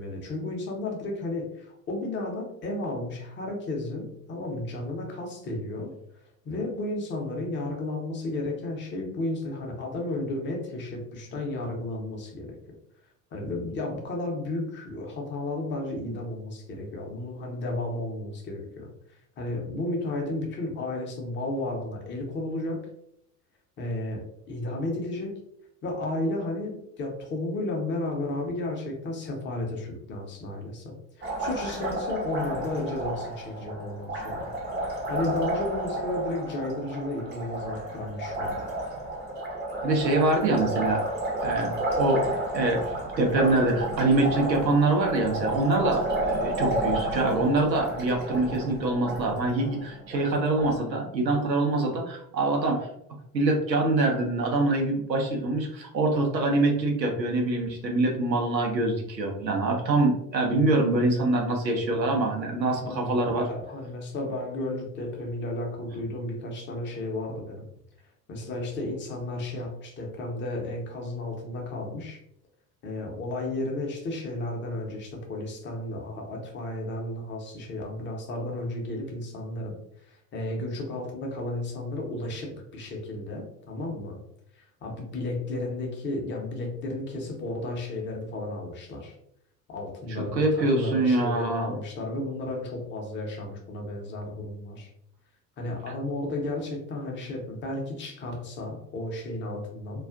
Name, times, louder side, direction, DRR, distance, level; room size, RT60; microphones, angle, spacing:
voice 1, 0.0-5.9 6.4-12.6 13.3-18.9 19.4-22.9 23.8-25.4 25.8-34.5 35.1-38.7 62.8-67.6 68.3-72.2 72.8-84.2 84.5-89.2 89.7-94.9 95.6-100.1, left 2 dB, 25° left, 1 dB, 0.6 m, -33 dB
Liquid, 31.2-50.7, right 1 dB, 20° right, 0.6 m, -31 dB
voice 2, 39.8-41.0 41.4-52.9 53.3-63.5 90.2-91.8, right 2 dB, 90° right, 1 dB, 0.7 m, -25 dB
2.4 x 2.3 x 2.3 m, 0.74 s
figure-of-eight pair, 70°, 49 cm